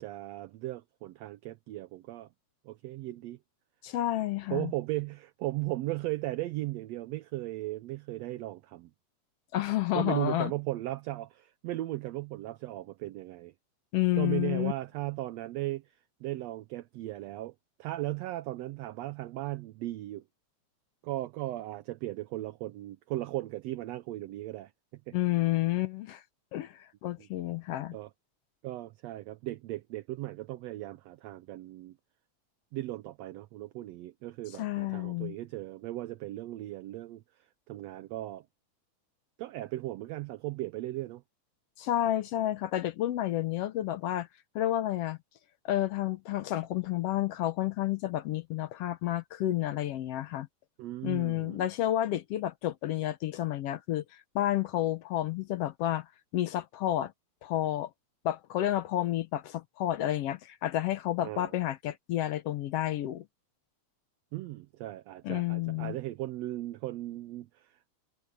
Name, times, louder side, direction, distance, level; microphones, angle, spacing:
voice 1, 0.0-2.3 2.6-3.4 4.5-8.9 9.9-13.5 14.1-15.8 16.2-17.5 17.8-20.2 21.0-25.2 27.2-27.3 27.9-28.1 28.6-32.0 32.7-37.2 37.7-38.4 39.4-41.2 50.8-51.6 61.2-61.6 64.3-68.0, right 17 dB, 75° right, 1.5 m, -37 dB
voice 2, 3.8-4.7 9.5-10.5 13.9-14.7 25.1-26.2 26.5-28.0 34.5-35.3 41.8-44.3 44.5-45.2 45.6-50.5 51.0-56.0 56.3-57.1 57.4-57.9 58.2-63.2 65.2-66.0, left 13 dB, 70° left, 1.5 m, -30 dB
omnidirectional pair, 3.6 m